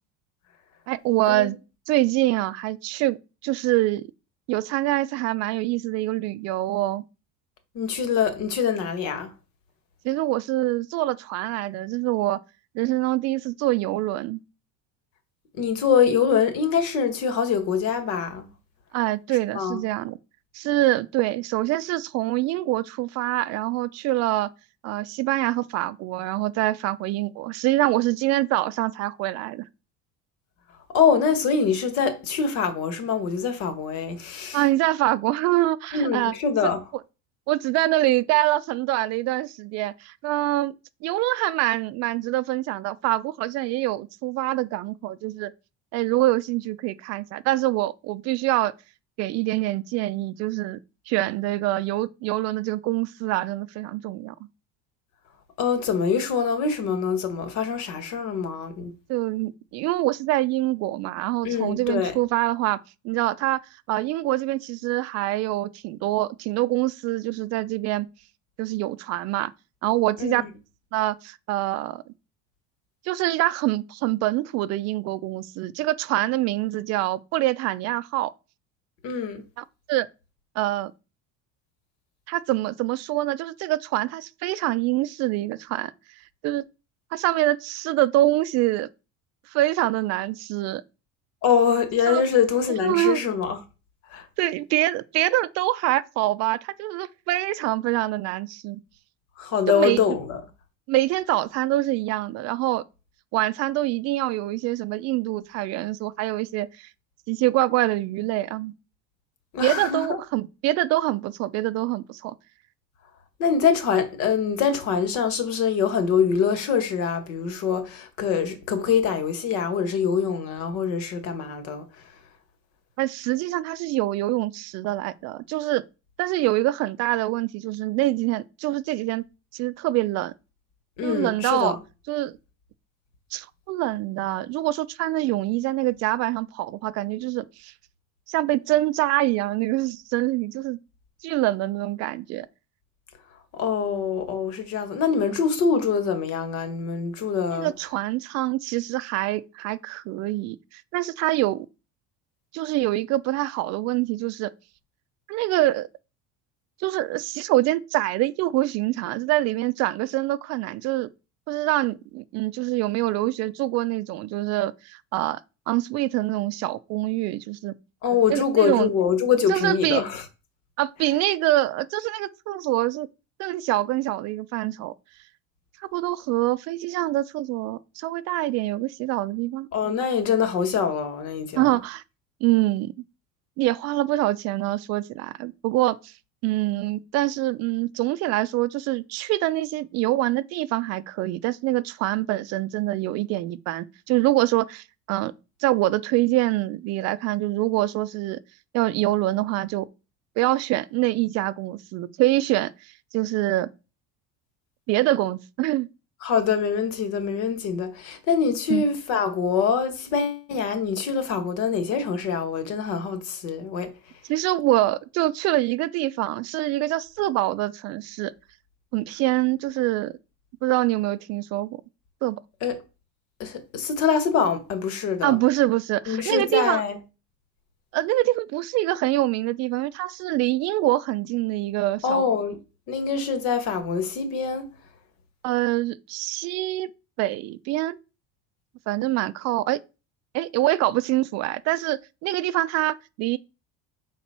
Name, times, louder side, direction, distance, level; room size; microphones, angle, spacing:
voice 1, 0.9-1.6 1.9-3.2 3.4-4.0 4.5-7.0 10.0-12.4 12.7-14.4 18.9-20.2 20.5-24.5 24.8-29.6 34.5-36.3 36.6-36.7 37.5-40.7 41.0-45.5 45.9-48.7 49.2-50.8 51.1-54.3 59.1-62.8 63.0-63.6 63.9-68.1 68.6-69.5 69.8-70.4 70.9-72.0 73.1-78.3 79.6-80.1 80.6-80.9 82.3-85.9 86.4-86.6 87.1-88.9 89.5-90.8 92.1-92.2 92.8-93.2 94.4-98.8 99.7-100.0 100.9-102.8 103.3-106.9 107.3-108.7 109.6-112.4 123.0-125.8 126.2-129.2 129.5-130.3 131.0-131.8 132.1-132.4 133.3-137.7 138.3-140.8 141.2-142.5 147.5-151.7 152.5-154.5 155.3-155.9 156.8-161.1 161.5-165.4 165.7-167.7 168.3-168.9 169.5-170.0 170.8-173.1 173.4-174.9 175.8-179.7 181.5-182.0 182.4-182.9 183.6-186.1 186.4-195.3 195.6-198.4 198.7-199.9 200.4-203.7 204.9-205.9 208.7-208.8 214.3-218.3 218.9-220.1 220.6-221.8 222.2-222.4 225.2-226.8 227.9-232.2 235.4-236.9 237.2-238.0 238.9-239.8 240.3-243.4, right 17 dB, 55° right, 0.5 m, -25 dB
voice 2, 7.7-9.3 15.6-18.5 19.5-19.8 30.9-34.6 35.9-36.8 55.6-58.9 61.4-62.1 70.2-70.5 79.0-79.4 91.4-93.6 94.1-94.2 99.4-100.4 109.5-110.2 113.4-121.8 131.0-131.8 143.5-147.7 168.0-170.2 179.7-181.7 206.2-213.9 222.6-222.7 223.4-225.4 226.1-227.0 232.0-232.6 232.9-234.7, left 6 dB, 65° left, 1.5 m, -24 dB
6.0 x 4.0 x 4.2 m
cardioid pair, 145°, 32 cm